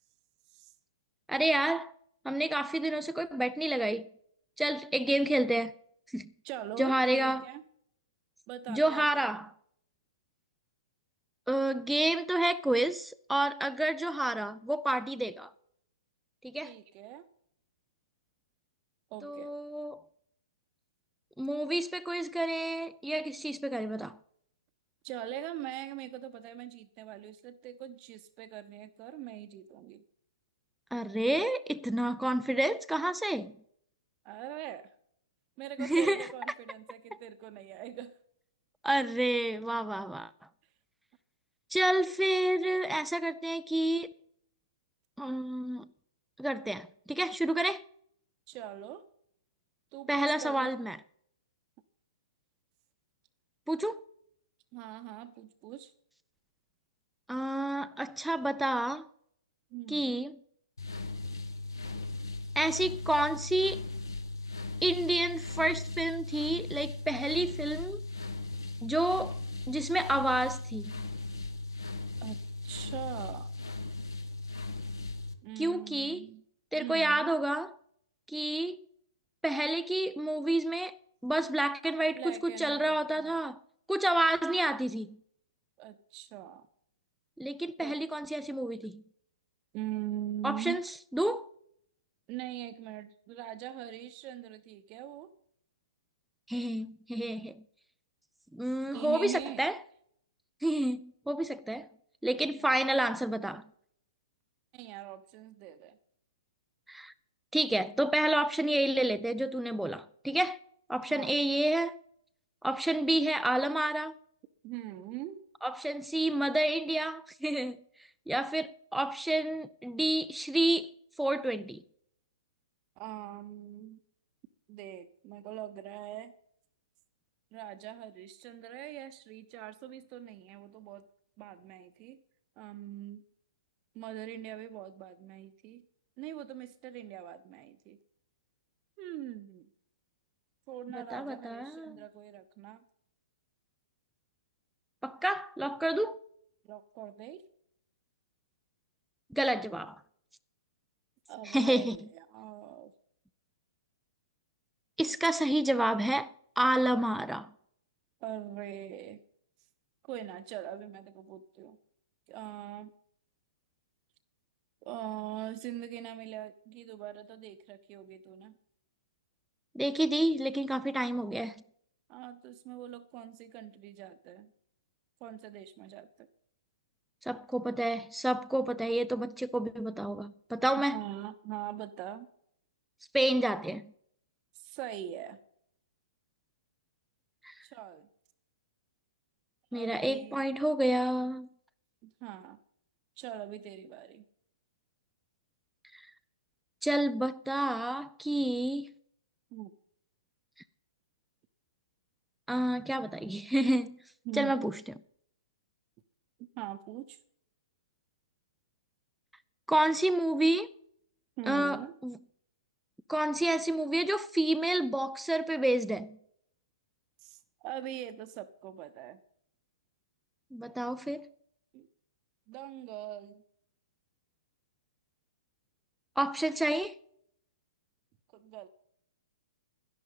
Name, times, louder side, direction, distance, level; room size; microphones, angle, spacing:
voice 1, 1.3-1.9 2.2-4.1 4.6-5.7 6.1-6.3 6.8-7.5 8.7-9.5 11.5-15.5 16.4-16.7 19.2-20.0 21.4-24.2 30.9-33.5 35.8-36.3 38.8-40.3 41.7-44.1 45.2-45.9 46.4-47.8 50.1-51.0 53.7-54.0 57.3-59.1 59.9-60.4 62.6-63.8 64.8-68.0 68.8-69.4 69.7-70.9 75.6-76.3 76.7-77.8 78.3-78.8 79.4-81.0 81.2-83.6 83.9-85.2 87.4-89.0 90.4-90.8 91.1-91.5 96.5-97.5 98.5-99.8 100.6-101.9 102.2-103.6 106.9-107.1 107.5-110.6 110.9-112.0 112.6-114.1 115.6-117.8 118.3-120.9 121.2-121.8 140.9-142.0 145.0-146.2 149.3-150.0 151.5-152.0 155.0-157.5 169.7-171.6 177.3-181.0 183.1-183.9 187.4-187.5 189.7-191.5 195.9-196.0 196.8-198.9 202.5-204.0 204.3-204.8 209.7-210.7 211.5-212.2 213.1-216.2 220.5-221.3 226.2-226.9, right 1 dB, ahead, 0.5 m, -30 dB
voice 2, 6.4-7.6 8.5-9.3 16.6-17.3 19.1-19.5 25.0-30.0 34.2-34.9 35.6-38.1 48.5-49.0 49.9-50.7 54.7-55.9 59.7-60.3 72.2-73.5 75.4-76.4 76.7-77.4 82.1-83.4 85.8-86.7 87.8-88.0 89.7-90.8 92.3-95.3 98.9-99.7 104.7-106.0 111.1-111.3 114.6-115.4 123.0-124.0 124.7-126.3 127.5-131.1 131.4-132.2 132.6-133.2 133.9-135.9 136.2-138.0 139.0-139.7 140.7-142.8 146.6-147.4 151.3-152.9 158.2-159.2 160.1-161.8 162.3-162.9 164.8-168.6 172.1-174.5 175.2-176.3 180.9-182.3 184.5-185.4 187.6-188.1 189.7-190.4 192.0-192.6 193.2-194.2 199.5-199.7 204.2-204.6 206.4-207.2 211.4-212.0 217.2-219.2 221.7-221.9 222.5-223.4 228.3-228.7, right 12 dB, 30° right, 0.9 m, -42 dB
sound 1, 60.8-75.3, left 2 dB, 75° left, 1.5 m, -38 dB
12.0 x 11.0 x 5.7 m
figure-of-eight pair, 115°, 2 cm